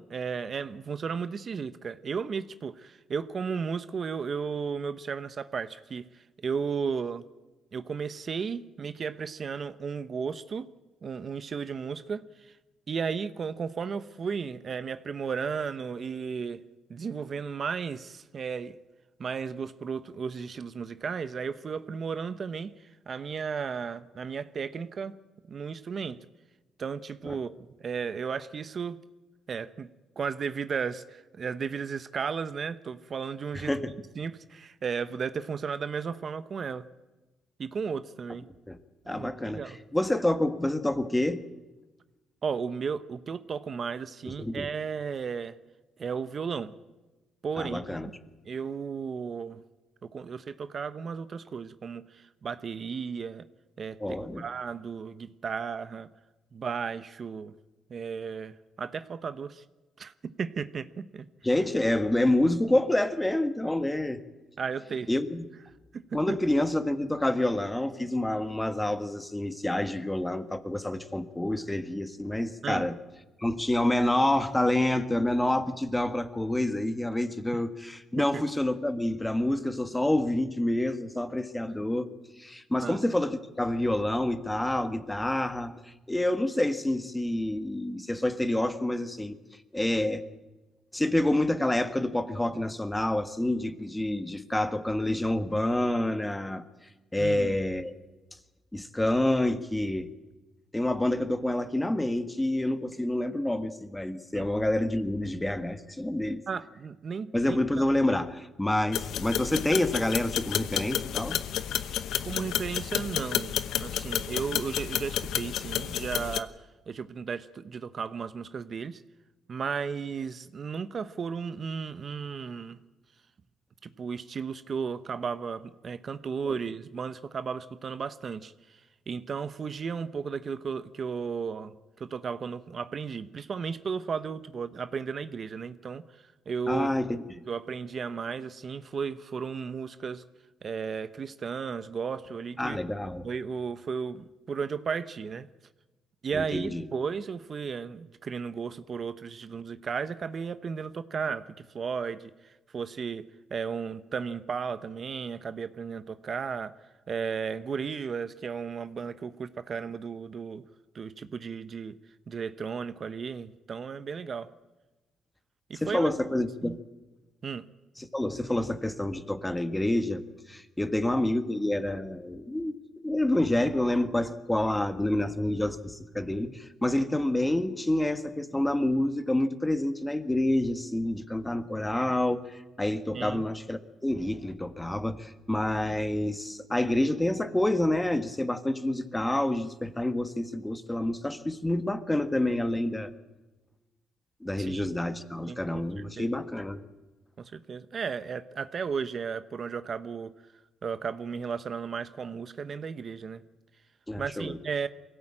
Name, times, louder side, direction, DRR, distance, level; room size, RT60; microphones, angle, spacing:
voice 1, 0.0-7.2 7.7-10.7 11.0-12.5 12.9-16.6 16.9-18.8 19.2-22.7 23.1-25.2 25.5-26.3 26.8-27.5 27.8-29.0 29.5-29.9 30.2-33.7 34.2-36.9 37.6-38.4 39.0-39.8 42.4-45.6 46.0-46.7 47.4-48.0 48.4-49.6 50.0-53.5 53.8-56.1 56.5-57.5 57.9-59.6 60.0-61.3 64.6-65.1 65.9-66.4 72.6-72.9 77.5-77.6 82.8-83.0 97.2-97.6 104.3-104.5 106.5-107.6 107.8-107.9 111.8-116.6 116.9-119.0 119.5-122.8 123.8-128.8 129.1-136.9 137.5-140.2 140.6-142.8 143.2-145.5 146.2-152.3 152.7-156.8 157.1-160.6 160.9-162.0 162.3-164.5 165.7-166.1 166.6-166.8 167.4-167.7 183.1-183.4 194.6-194.9 195.5-195.6 196.2-196.3 197.4-200.3 200.8-203.5 204.2-204.9, right 6 dB, 45° right, 12 dB, 0.9 m, -34 dB
voice 2, 33.5-33.9 38.7-38.8 39.1-41.4 44.4-44.7 47.6-48.1 54.0-54.4 61.4-64.2 65.1-65.4 66.1-73.0 73.4-82.1 82.4-85.7 86.1-89.4 89.7-90.2 90.9-96.6 97.1-97.9 98.7-100.1 100.7-106.4 107.3-111.4 126.5-126.6 136.7-137.2 142.6-143.3 146.3-146.9 165.7-166.8 168.0-170.2 170.5-172.8 173.0-193.1 194.4-196.8 204.1-204.6, left 1 dB, 10° left, 10 dB, 1.6 m, -28 dB
sound 1, 108.9-116.4, left 10 dB, 80° left, 0.9 m, -31 dB
23.0 x 17.0 x 8.9 m, 1.1 s
cardioid pair, 90°, 0 cm